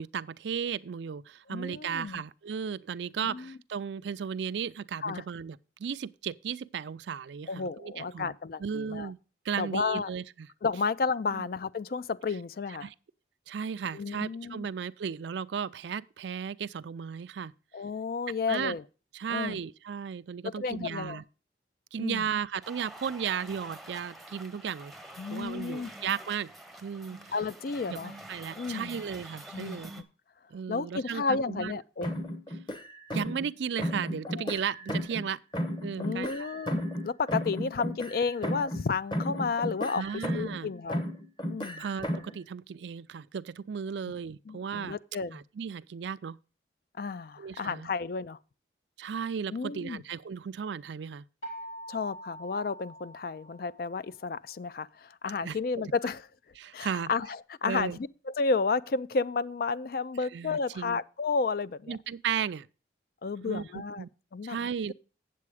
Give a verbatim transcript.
อยู่ต่างประเทศ หมวกอยู่อือเมริกาค่ะ ม เออ ตอนนี้ก็อืม ตรง Pennsylvania นี่อากาศคม่ันจะปะ ระมาณแบบ ยี่สิบเจ็ดยี่สิบแปด องศา อะไรอย่างเงีโ้อย โฮ ค่ะ แล้วก็มีแดดออก ากาศกำลัเงอดีอ มาก แตกำลัง่ดวี่าเลยค่ะ ดอกไม้กำลังบอืานม นะคะ เป็นช่วงสปริงใช่ไหมใช่ คะ? ใช่ค่ะ อืใช่ เป็นช่วงใบม ไม้ผลิ แล้วเราก็แพ้ แพ้เกสรดอกไม้ค่ะ โอ้ หนักมาก แย่เลย ใชเออ ่ ๆ ตอนนี้ก็ต้แล้วตอัวเองทงกินยำา ยังไง? กินยาอืม ค่ะ ต้องยาพ่น ยาหยอด ยากินทุกอย่างเลย อืเพราะว่ามันอยู่ม ยากมาก อืม อะเลอร์จีอเดะี๋ยเวนาะ ต้องไปแล้ว อืใชม ่เลยค่ะ อืม ใช่เลย เออ แล้วกแล้วินข้ทาง าวยังคทางคุณบะ้าเน? นี่ย? โอ้ ยังไม่ได้กินเลยค่ะ เดี๋ยวจะไปกินแล้ว มันจะเที่ยงแล้ว เออ อืใกล้แล้ว ม แล้วปกตินี่ทำกินเอง หรือว่าสั่งเข้ามา หรือว่าอออกไปซื้อกิาน คะ? อืม เอ่อ ปกติทำกินเองค่ะ เกือบจะทุกมื้อเลย เพราะว่า เลิศเกิหน าที่นี่หากินยากเนาะ อา ใช่ไหมคอาหะ? ารไทยด้วยเนาะ ใช่ แล้วอืปกติอาหารไทม ย คุณ คุณชอบอาหารไทยไหมคะ? ชอบค่ะ เพราะว่าเราเป็นคนไทย คนไทยแปลว่าอิสระ ใช่ไหมคะ อาหารที่นี่มันก็ จะ ค่ะ อา เออาหารที่อ นี่ก็จะมีแบบว่าเค็ม ๆ มัน ๆ แฮมเบออรา ์เกอร์ ทจริง าโก อะไรแบบเนมีั้ย นเป็นแป้งอะ เออ เออ เบื่อมาก น้ำใหชนัก ่ ขึ้น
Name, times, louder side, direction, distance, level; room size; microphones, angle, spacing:
voice 1, 0.0-8.3 8.6-9.2 9.4-10.5 11.4-11.5 12.8-12.9 13.5-17.5 18.5-18.7 19.1-21.2 21.9-24.9 25.3-26.5 26.8-27.3 27.9-28.0 28.3-29.9 30.5-31.8 33.1-35.4 35.8-36.5 37.6-37.7 40.0-40.7 41.8-45.0 45.3-46.4 47.4-47.9 49.0-51.2 55.4-55.9 56.6-57.1 57.6-58.0 60.3-61.0 61.9-62.7 63.4-64.1 64.4-64.9, right 7 dB, 70° right, 0.4 m, -35 dB
voice 2, 1.5-2.2 3.2-3.6 5.0-5.2 7.5-9.1 9.6-10.1 10.6-12.9 13.9-14.7 17.7-18.8 19.3-19.6 20.4-21.2 22.0-22.3 25.2-25.9 27.3-28.1 28.6-29.0 29.5-29.9 30.7-32.2 34.4-34.5 36.0-41.0 41.5-41.8 44.5-45.4 46.9-48.4 49.5-50.0 51.9-56.3 56.7-62.0 63.2-64.0 64.3-64.6, left 4 dB, 50° left, 0.4 m, -32 dB
sound 1, 22.6-30.0, right 1 dB, ahead, 0.7 m, -47 dB
sound 2, 32.0-33.5 33.8-35.3 35.5-38.9 39.1-40.6 40.9-42.4, equal, 25° left, 0.9 m, -34 dB
sound 3, 51.4-54.2, right 1 dB, 80° left, 2.5 m, -44 dB
8.4 x 7.7 x 4.8 m
head